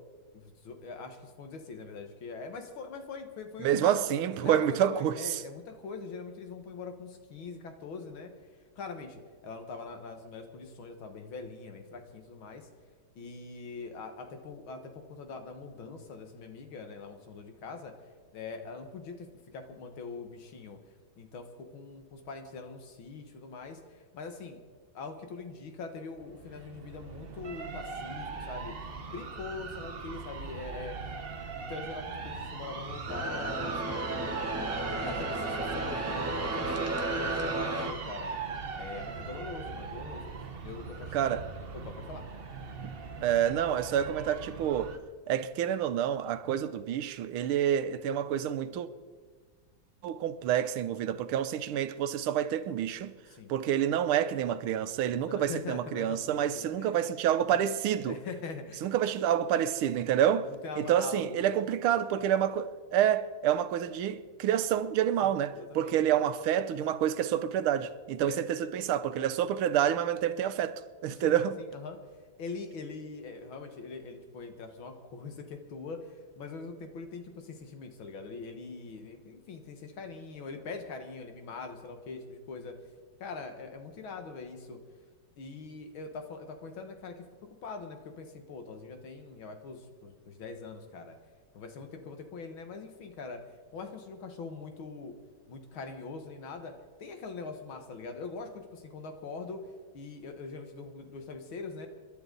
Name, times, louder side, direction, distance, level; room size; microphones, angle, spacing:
voice 1, 0.3-4.0 4.4-8.3 8.8-12.7 13.2-17.9 18.3-20.8 21.2-24.6 24.9-28.8 29.1-31.0 31.5-34.1 35.0-38.3 38.7-40.3 40.6-41.4 41.7-42.3 48.7-48.8 53.3-53.5 55.2-56.9 58.0-58.9 60.5-61.4 65.2-66.2 68.2-68.4 71.1-72.0 72.4-82.8 83.2-84.8 85.4-91.2 91.5-93.4 93.7-95.1 95.5-96.7 97.0-99.6 99.9-101.9, left 4 dB, 75° left, 2.2 m, -43 dB
voice 2, 3.6-5.4 41.1-41.5 42.8-42.9 43.2-45.0 45.3-48.9 50.0-53.1 53.5-58.2 58.8-60.5 60.8-71.6, right 10 dB, 90° right, 1.6 m, -28 dB
sound 1, 26.2-45.0, right 4 dB, 45° right, 0.7 m, -39 dB
sound 2, 33.1-37.9, right 1 dB, 20° right, 0.3 m, -34 dB
29.0 x 11.0 x 3.9 m
omnidirectional pair, 2.3 m